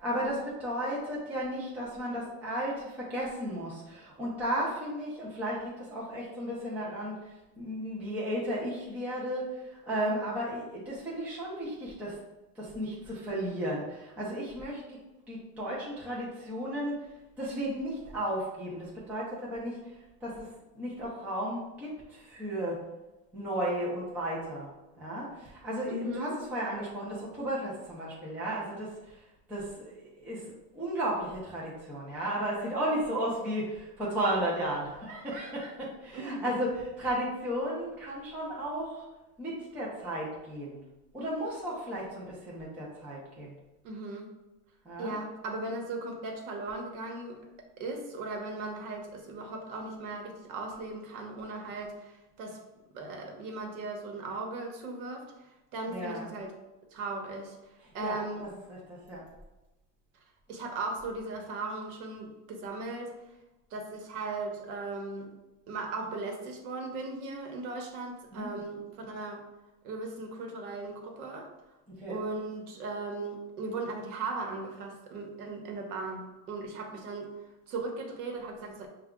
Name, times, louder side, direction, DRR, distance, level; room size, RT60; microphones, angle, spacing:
voice 1, 0.0-7.2 7.6-12.2 12.6-15.0 15.3-17.1 17.4-19.8 20.2-20.5 20.7-22.8 23.3-24.7 25.0-29.2 29.5-39.1 39.4-40.8 41.1-43.6 44.8-45.2 55.9-56.3 57.8-59.2 68.3-68.6 71.9-72.2, right 1 dB, 5° right, -6 dB, 0.4 m, -34 dB
voice 2, 25.9-26.3 36.1-36.6 43.8-44.3 45.0-47.4 47.8-52.1 52.4-52.6 52.9-55.2 55.7-56.6 56.9-57.6 57.9-58.4 60.5-63.1 63.7-65.3 65.7-69.4 69.8-71.5 72.1-77.3 77.7-78.9, right 3 dB, 65° right, 3 dB, 1.0 m, -37 dB
5.4 x 2.3 x 3.6 m, 1.0 s
supercardioid pair, 145°, 47 cm